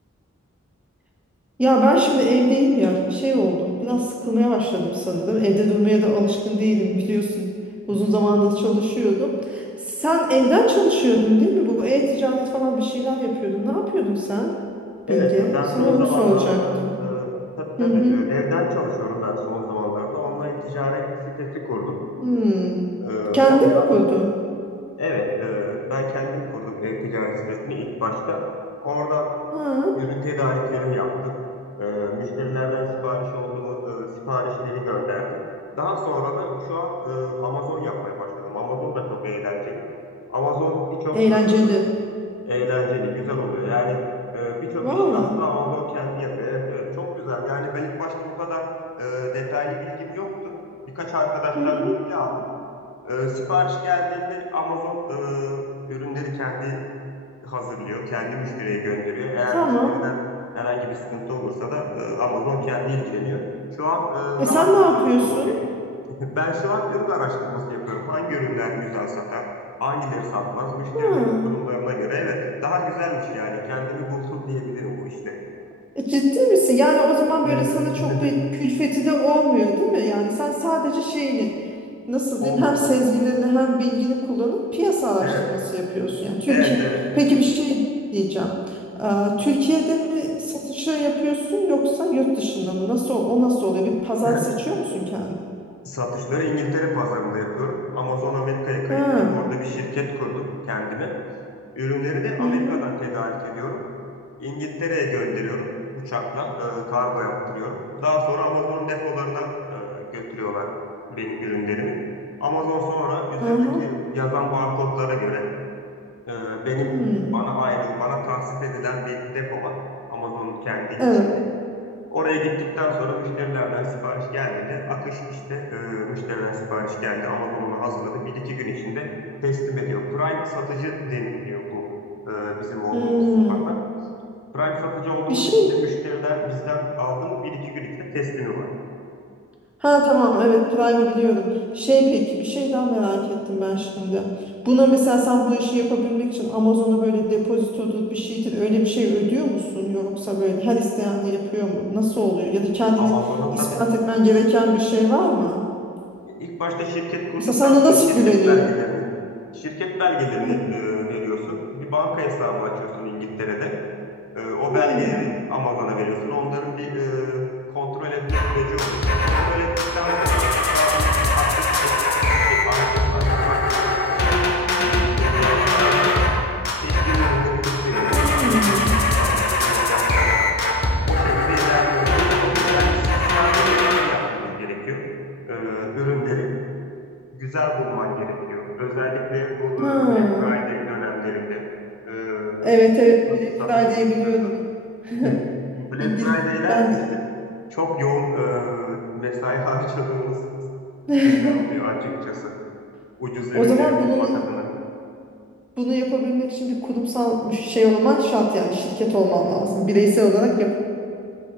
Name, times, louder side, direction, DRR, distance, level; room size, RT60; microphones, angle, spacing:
voice 1, 1.6-7.5 7.9-9.6 10.0-14.5 15.1-16.9 17.8-18.2 22.2-22.9 23.3-24.3 29.5-29.9 41.1-41.9 44.8-45.3 51.6-51.9 59.5-59.9 64.4-65.6 70.9-71.5 76.0-81.5 82.1-86.8 87.1-87.8 88.1-94.4 94.7-95.3 98.9-99.3 102.4-102.8 113.4-113.8 116.8-117.4 121.0-121.3 132.9-133.7 135.3-135.7 139.8-144.3 144.6-153.1 153.5-155.6 157.4-158.7 160.4-160.7 164.7-165.3 178.1-179.0 189.8-190.5 192.6-194.6 195.0-195.3 196.0-196.3 196.7-197.0 201.1-201.6 203.5-204.3 205.8-210.7, equal, 5° right, 0 dB, 0.6 m, -20 dB
voice 2, 15.1-22.0 23.0-23.9 25.0-28.4 28.8-29.3 29.9-31.4 31.8-35.4 35.7-39.8 40.3-41.8 42.5-44.0 44.3-48.6 49.0-50.5 50.9-52.4 53.0-56.8 57.4-60.2 60.5-63.4 63.8-64.7 64.9-65.7 66.2-69.4 69.8-75.4 77.4-78.3 82.4-82.8 85.2-85.5 86.5-87.0 94.2-94.4 95.8-101.1 101.8-103.8 104.4-110.7 111.1-111.9 112.4-115.4 116.2-116.9 117.3-119.7 120.1-121.3 122.1-129.1 129.4-131.9 132.2-133.2 133.5-133.8 134.5-138.7 153.0-153.8 156.3-158.0 158.4-159.0 159.5-163.8 164.3-167.5 167.7-172.0 172.5-174.4 174.8-176.3 176.8-178.9 179.2-180.5 181.0-185.1 185.5-186.5 187.3-191.6 192.0-192.8 193.3-194.5 195.2-195.4 195.8-197.2 197.7-200.4 201.2-202.6 203.2-204.7, left 2 dB, 85° left, 3 dB, 0.8 m, -26 dB
sound 1, 168.3-168.5 168.8-169.5 169.8-176.4 176.7-177.4 177.6-184.0, left 2 dB, 45° left, 0.8 m, -20 dB
5.9 x 5.0 x 6.0 m, 2.3 s
head